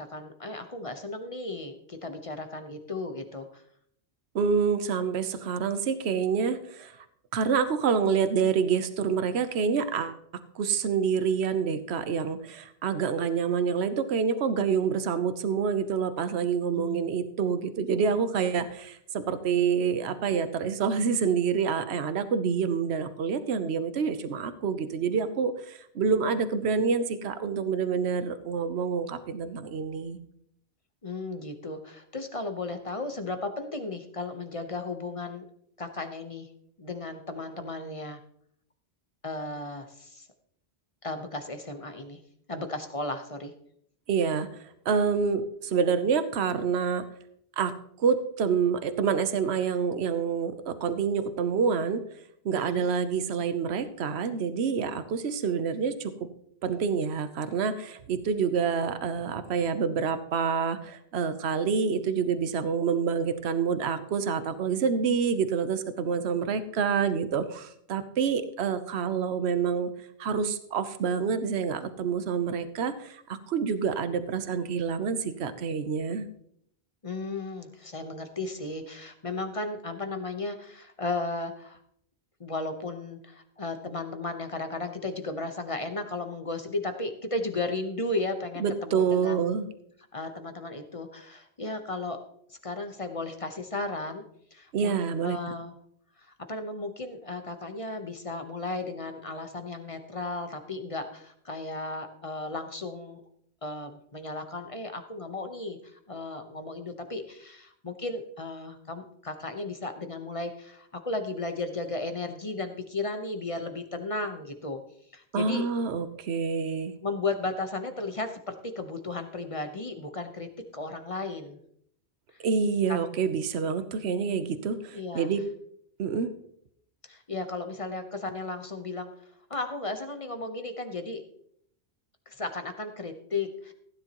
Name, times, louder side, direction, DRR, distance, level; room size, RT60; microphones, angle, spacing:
voice 1, 0.0-3.6 16.7-17.0 31.0-35.4 35.8-36.5 36.8-38.2 39.2-40.3 41.0-42.2 42.5-43.5 52.5-52.9 77.0-81.8 82.4-89.6 90.1-92.2 92.5-94.2 94.5-95.7 96.5-103.2 103.6-114.8 115.1-115.7 117.0-121.6 122.9-123.1 124.9-125.3 127.0-129.1 129.5-131.2 132.3-133.7, left 2 dB, 30° left, 7 dB, 1.0 m, -35 dB
voice 2, 4.3-7.0 7.3-10.2 10.5-30.2 44.1-47.0 47.6-47.7 48.0-52.0 52.4-56.1 56.6-69.9 70.2-76.3 88.6-89.6 94.7-95.4 115.3-116.9 122.4-125.4 126.0-126.3, right 6 dB, 75° right, 11 dB, 1.0 m, -27 dB
15.5 x 10.0 x 3.0 m, 0.69 s
omnidirectional pair, 1.1 m